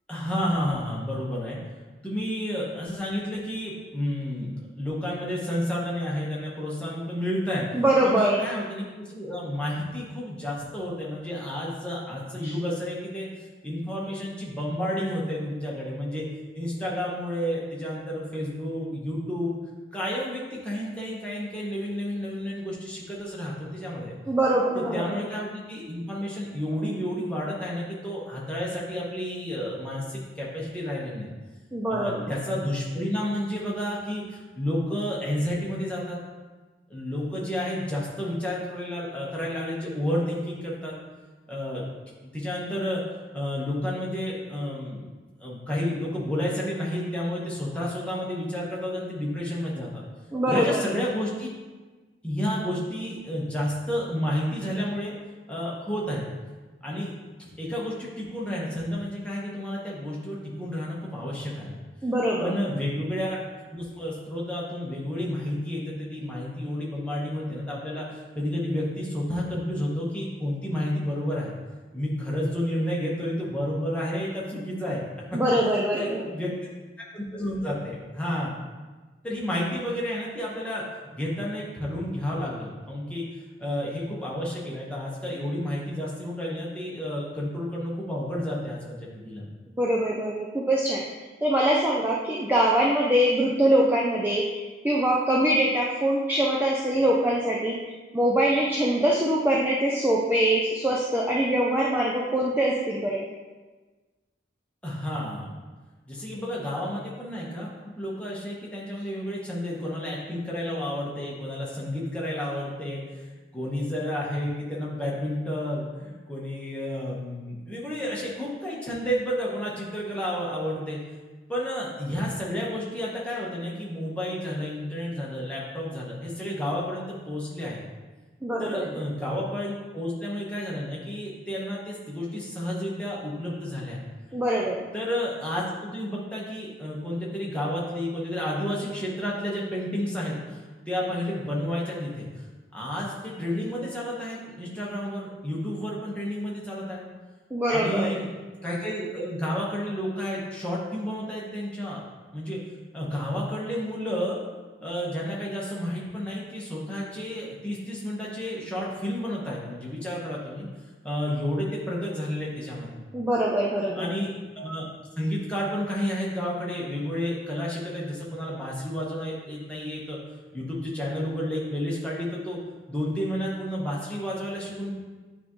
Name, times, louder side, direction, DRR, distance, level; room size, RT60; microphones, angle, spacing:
voice 1, 0.1-1.6 2.0-7.7 8.0-13.3 13.6-16.3 16.5-19.6 19.9-24.1 24.7-31.3 31.9-36.2 36.9-41.0 41.5-41.8 42.2-43.0 43.3-45.1 45.4-50.0 50.5-51.5 52.2-55.1 55.5-56.3 56.8-57.1 57.4-61.7 62.4-63.4 63.7-71.5 71.9-75.0 75.3-76.5 77.1-78.6 79.2-80.8 81.1-83.2 83.6-89.5 104.8-105.5 106.1-113.2 113.5-121.0 121.5-127.8 128.6-134.0 134.9-142.3 142.7-147.0 147.7-148.3 148.6-152.0 152.3-152.6 152.9-154.4 154.8-160.7 161.0-163.0 163.9-164.9 165.2-170.2 170.5-172.6 172.9-174.9, equal, 5° left, -5 dB, 1.2 m, -31 dB
voice 2, 7.7-8.5 12.4-12.5 24.3-25.2 31.7-32.3 50.3-50.8 62.0-62.5 75.3-76.4 89.8-91.0 91.4-97.8 98.1-103.3 128.4-128.9 134.3-134.8 147.5-148.2 163.1-164.1, right 1 dB, 10° right, -4 dB, 0.4 m, -23 dB
9.0 x 3.6 x 3.1 m, 1.3 s
head